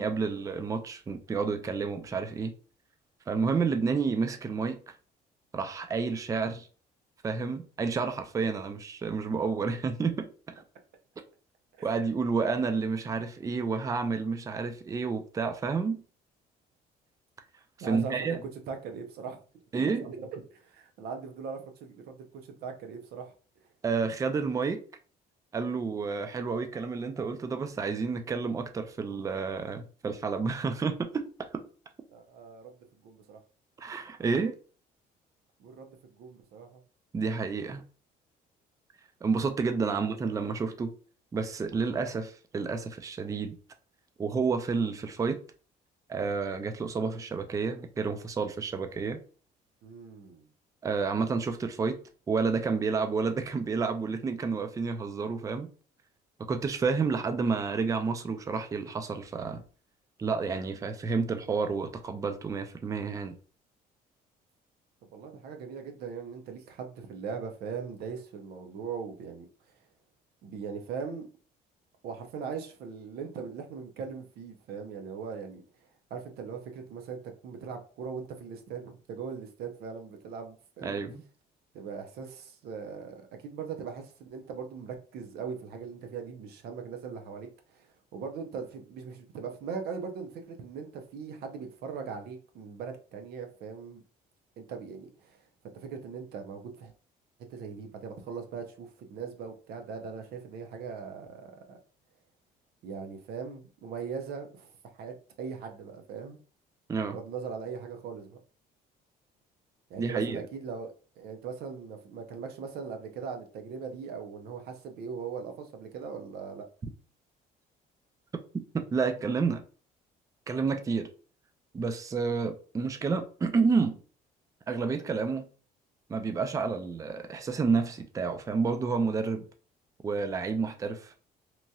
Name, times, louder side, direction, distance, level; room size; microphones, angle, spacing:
voice 1, 0.0-2.5 3.3-4.8 5.5-6.7 7.2-10.6 11.8-16.0 17.8-18.4 19.7-20.1 23.8-24.8 25.5-31.6 33.8-34.5 37.1-37.8 39.2-40.9 41.3-43.6 44.2-45.4 46.1-49.2 50.8-52.0 52.3-55.7 56.5-59.6 60.2-63.4 80.8-81.2 106.9-107.2 110.0-110.4 118.7-119.6 120.5-121.1 121.7-124.0 124.7-125.4 126.1-129.4 130.0-131.1, right 4 dB, 20° right, 0.4 m, -30 dB
voice 2, 17.8-18.4 18.7-19.4 19.7-23.3 32.1-33.4 35.6-36.8 39.9-40.2 49.8-50.5 65.1-69.5 70.4-71.3 72.0-75.6 76.1-81.0 81.7-87.9 88.1-94.0 94.6-95.4 95.7-96.9 97.5-101.8 102.8-106.4 107.0-108.4 109.9-116.7, right 6 dB, 70° right, 0.6 m, -40 dB
2.9 x 2.7 x 2.3 m
cardioid pair, 110°, 17 cm